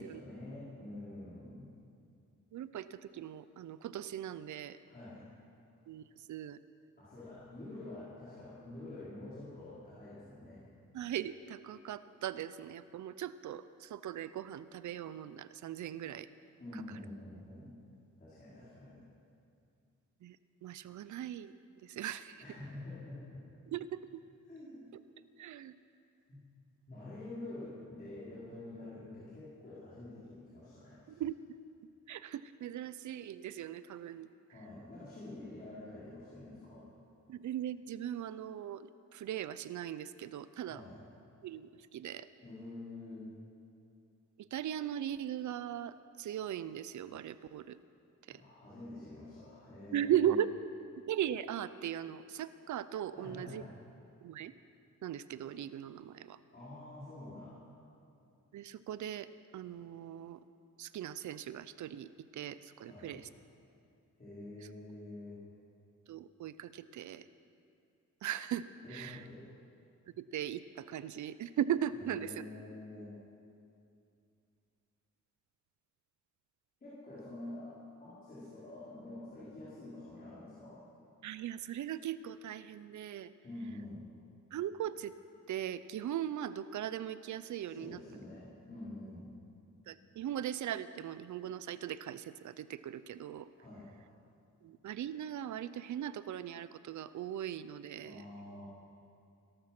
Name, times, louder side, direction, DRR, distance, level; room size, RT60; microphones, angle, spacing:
voice 1, 0.0-1.6 4.8-5.2 7.0-10.6 16.6-17.7 18.2-19.0 22.4-23.2 24.5-24.8 26.3-26.4 26.9-31.2 34.5-36.9 40.7-41.0 42.4-43.3 48.3-50.3 53.1-53.7 56.5-57.6 62.8-63.2 64.2-65.4 68.8-69.5 71.9-73.2 76.8-80.8 83.4-84.0 87.6-89.3 93.6-93.9 98.0-98.7, left 2 dB, 30° left, -11 dB, 4.5 m, -47 dB
voice 2, 2.5-4.8 5.9-6.6 10.9-16.3 16.7-17.0 20.2-20.4 20.6-21.5 21.8-22.4 23.7-24.2 25.4-25.7 31.1-31.3 32.1-34.3 37.3-40.8 41.4-42.3 44.4-47.8 48.3-48.4 49.9-50.6 51.1-53.6 54.2-54.5 55.0-56.4 58.5-60.4 60.8-63.3 64.6-64.7 66.1-67.3 68.2-69.3 70.2-72.5 81.2-83.3 84.5-85.1 85.5-88.0 89.9-93.5 94.6-98.2, right 10 dB, 70° right, 15 dB, 0.6 m, -39 dB
17.5 x 12.5 x 6.0 m, 2.5 s
cardioid pair, 115°, 30 cm